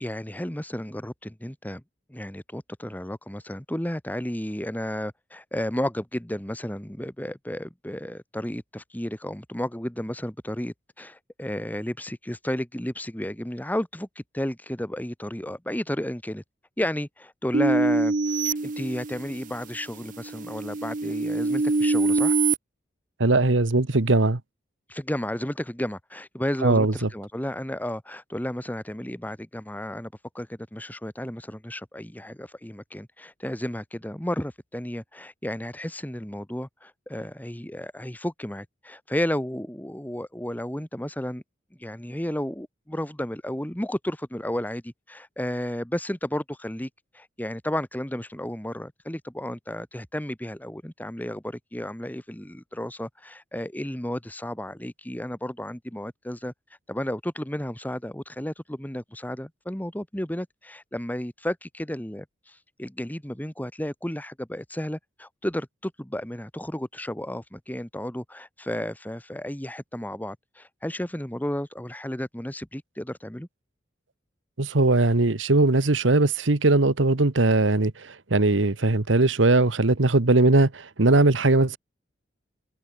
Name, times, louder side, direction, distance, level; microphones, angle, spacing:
voice 1, 0.0-1.8 2.1-16.4 16.8-22.4 24.9-41.4 41.8-46.9 47.1-56.5 56.9-73.5, left 1 dB, 10° left, 1.6 m, -33 dB
sound 1, 17.5-19.5 20.0-22.6, right 3 dB, 45° right, 0.9 m, -24 dB
voice 2, 23.2-24.4 26.6-26.9 74.6-81.8, right 2 dB, 80° right, 1.3 m, -20 dB
head